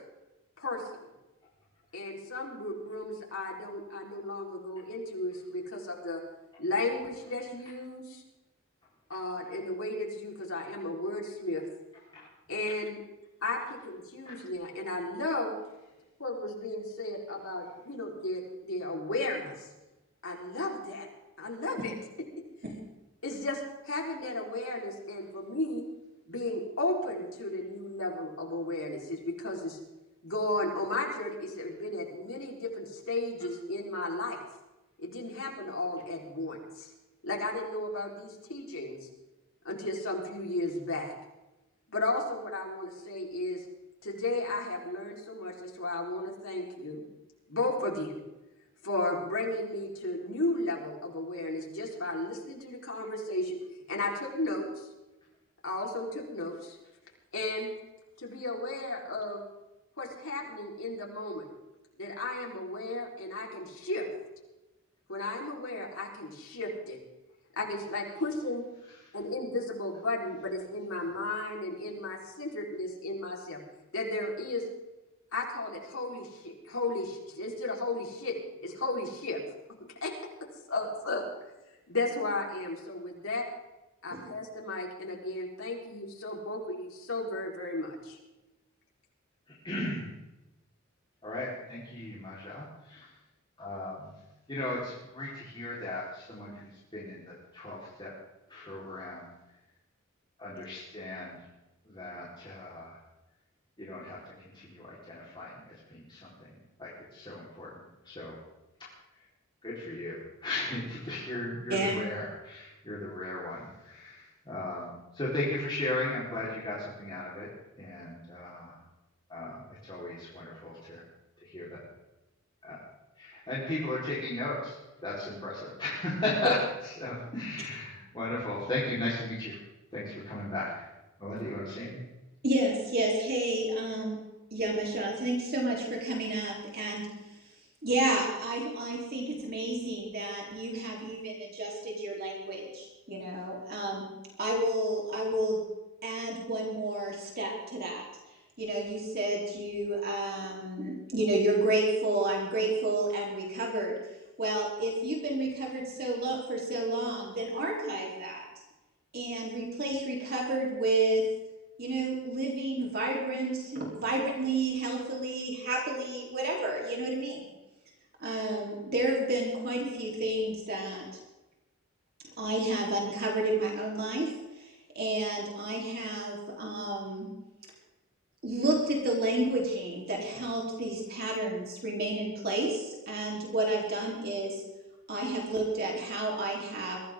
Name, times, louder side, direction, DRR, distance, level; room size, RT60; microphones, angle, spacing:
voice 1, 0.6-1.0 1.9-6.2 6.6-8.2 9.1-11.6 12.5-13.0 13.4-15.5 16.2-19.7 20.2-21.1 21.4-21.9 23.2-25.9 26.3-29.8 30.2-34.4 35.0-36.9 37.2-39.0 39.6-41.1 41.9-43.6 44.0-47.0 47.5-48.2 48.8-53.6 53.9-54.9 55.6-56.8 57.3-57.7 58.2-59.4 60.0-61.5 62.0-64.1 65.1-67.0 67.6-68.6 69.1-73.6 73.9-74.6 75.3-79.4 80.0-80.1 80.7-81.3 81.9-83.5 84.0-88.2, left 2 dB, 85° left, -1 dB, 4.5 m, -34 dB
voice 2, 89.6-90.1 91.2-93.1 93.6-94.1 94.5-97.2 97.5-98.1 98.5-99.3 100.4-101.4 101.8-103.0 103.8-104.2 104.5-106.3 106.8-107.7 108.0-108.4 109.6-117.5 117.8-118.8 119.3-121.0 121.4-121.8 122.6-122.8 123.2-124.8 125.0-126.6 126.8-129.6 129.9-130.9 131.2-132.0, left 2 dB, 25° left, -7 dB, 4.4 m, -36 dB
voice 3, 132.4-134.2 134.5-137.0 137.8-144.0 144.4-145.6 146.0-148.0 148.6-154.0 154.4-158.4 159.1-161.2 161.8-167.5 168.2-171.1 172.4-174.3 175.0-177.3 178.4-184.6 185.1-187.0, right 1 dB, 50° right, -1 dB, 3.8 m, -31 dB
23.0 x 16.0 x 3.8 m, 1.0 s
head